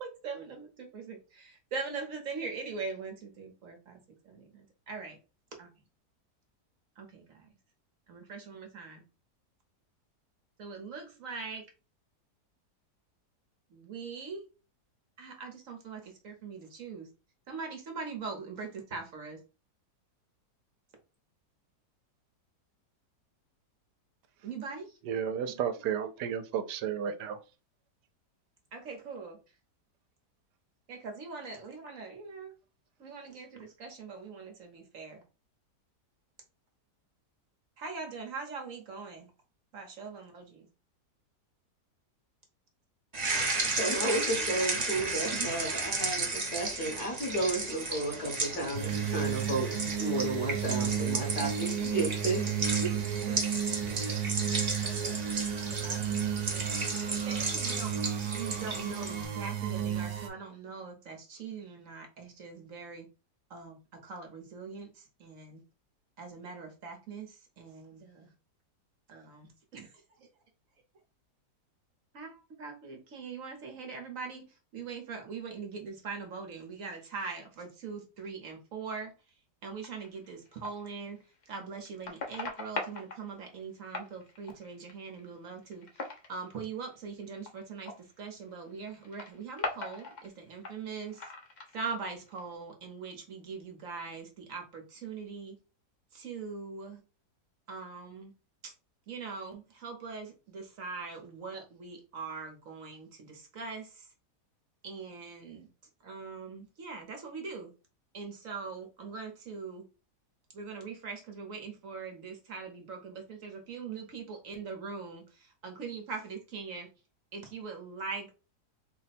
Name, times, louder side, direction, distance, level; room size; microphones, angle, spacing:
voice 1, 0.0-5.2 5.6-5.7 7.0-7.5 8.1-9.0 10.6-11.6 13.7-14.4 15.2-17.1 17.5-19.4 24.4-24.9 25.5-25.8 28.7-29.4 30.9-32.5 33.0-35.2 37.8-39.3 39.7-40.7 53.2-54.2 54.8-55.3 55.7-56.0 56.5-57.9 58.3-63.1 63.5-65.6 66.2-68.3 69.1-69.9 70.2-70.3 72.1-79.1 79.6-85.9 86.3-91.2 91.7-95.6 96.1-97.0 97.7-98.3 98.6-98.7 99.1-104.1 104.8-105.7 106.0-107.7 108.1-109.8 110.5-116.9 117.3-118.3, right 5 dB, 60° right, 1.2 m, -42 dB
voice 2, 25.1-27.4, right 8 dB, 90° right, 1.2 m, -32 dB
sound 1, 43.1-59.2, right 3 dB, 35° right, 0.7 m, -34 dB
voice 3, 43.6-52.4, right 1 dB, 65° left, 1.9 m, -33 dB
sound 2, 48.7-60.3, right 8 dB, 75° right, 1.2 m, -33 dB
sound 3, 79.8-80.8 81.3-83.1 83.9-85.2 85.6-86.5 87.2-87.5 87.8-88.0 88.9-90.3 90.6-91.8 92.2-92.4, left 3 dB, 90° left, 0.4 m, -39 dB
4.0 x 2.1 x 4.1 m
omnidirectional pair, 1.8 m